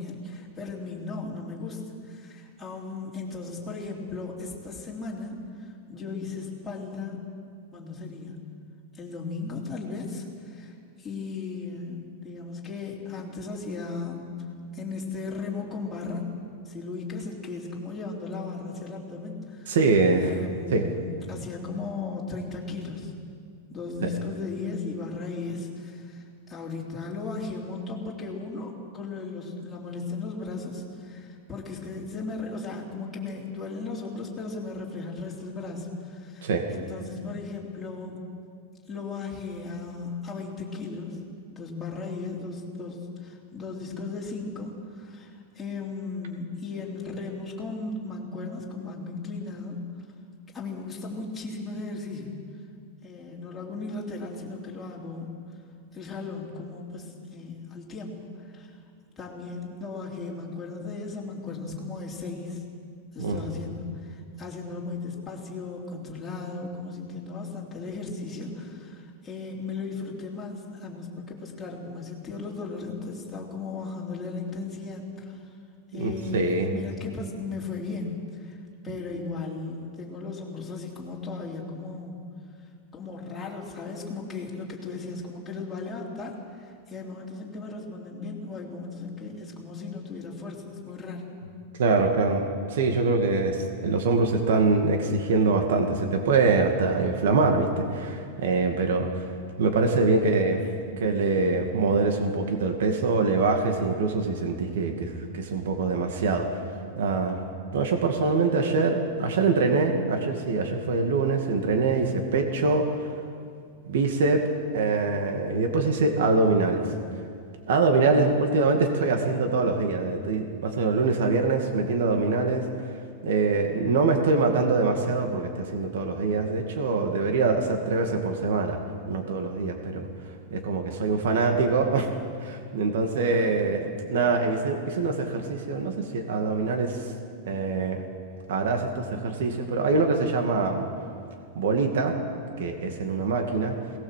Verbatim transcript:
pero en mí no, no me gusta. Um, entonces, por ejemplo, esta semana yo hice espalda, ¿cuándo sería? El domingo tal vez, y digamos que antes hacía en este remo con barra, si lo ubicas, el que es como llevando la barra hacia el abdomen. Sí, sí. Hacía como treinta kilos, dos discos de diez y barra diez. Ahorita lo bajé un montón porque uno, con lo de los, la molestia en los brazos, porque es que se me, o sea, como que me duelen los hombros, pero se me refleja el resto del brazo. Sí. Entonces, por ejemplo, lo bajé a, a veinte kilos, entonces barra diez, dos, dos, dos discos de cinco, eh, y en remos con mancuernas, con mango inclinado. A mí me gusta muchísimo el ejercicio, eh, no lo hago unilateral, sino que lo hago el jalón, como pues eh, al tiempo. También lo bajé de mancuernas de esa, mancuernas como de seis, estoy haciendo, haciéndolo muy despacio, controlado, como sintiendo bastante el ejercicio. Eh, me lo disfruté más, además porque pues claro, como he sentido los dolores, entonces he estado como bajándole la intensidad. Eh, sí. Mira que pues me fue bien, pero igual tengo los hombros así como todavía como, como raros, ¿sabes? Como que lo que tú decías, como que los va a levantar y hay momentos en que me responden bien o hay momentos en que es como si no tuviera fuerza, es muy raro. Claro, claro. Sí, yo creo que es, los hombros están exigiendo bastante, se te puede hasta inflamar, ¿viste? Eh, pero me parece bien que, que le moderes un poquito el peso, le bajes incluso si sentís que, que, que es un poco demasiado. Ah, no, yo personalmente ayer, ayer entrené, ayer sí, ayer fue el lunes, entrené, hice pecho, bíceps eh, y después hice abdominales. Abdominales últimamente estoy haciendo todos los días, estoy pasando de lunes a viernes metiendo abdominales. Eh, no me estoy matando demasiado porque estoy haciendo todos los días, de hecho debería hacer tres veces por semana, no todos los días, pero es como que soy un fanático. Entonces, nada, hice, hice unos ejercicios, no sé si abdominales eh, harás estos ejercicios, pero hay uno que se llama bolita, que es en una máquina,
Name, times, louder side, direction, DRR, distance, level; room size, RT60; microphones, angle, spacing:
voice 1, 0.0-7.3 7.7-8.5 8.9-14.3 14.7-16.3 16.6-19.8 20.2-23.1 23.7-38.3 38.9-41.2 41.5-49.8 50.5-52.3 53.0-55.3 55.9-58.8 59.2-62.6 63.1-75.4 75.9-78.6 78.8-82.2 82.9-91.3 123.5-124.0 133.3-133.8, left 3 dB, 10° left, -4 dB, 3.3 m, -36 dB
voice 2, 19.7-20.3 20.7-20.8 24.0-24.1 36.4-36.6 63.2-63.4 75.9-76.7 91.8-99.3 99.6-100.7 101.0-106.5 107.0-107.4 107.7-113.1 113.9-114.5 114.7-116.9 117.7-123.0 123.2-128.8 129.1-130.1 130.5-132.1 132.4-133.8 134.1-137.1 137.5-138.0 138.5-140.9 141.5-142.2 142.6-143.8, right 3 dB, 75° right, 4 dB, 2.3 m, -24 dB
22.0 x 19.0 x 7.5 m, 2.3 s
supercardioid pair, 170°, 0 cm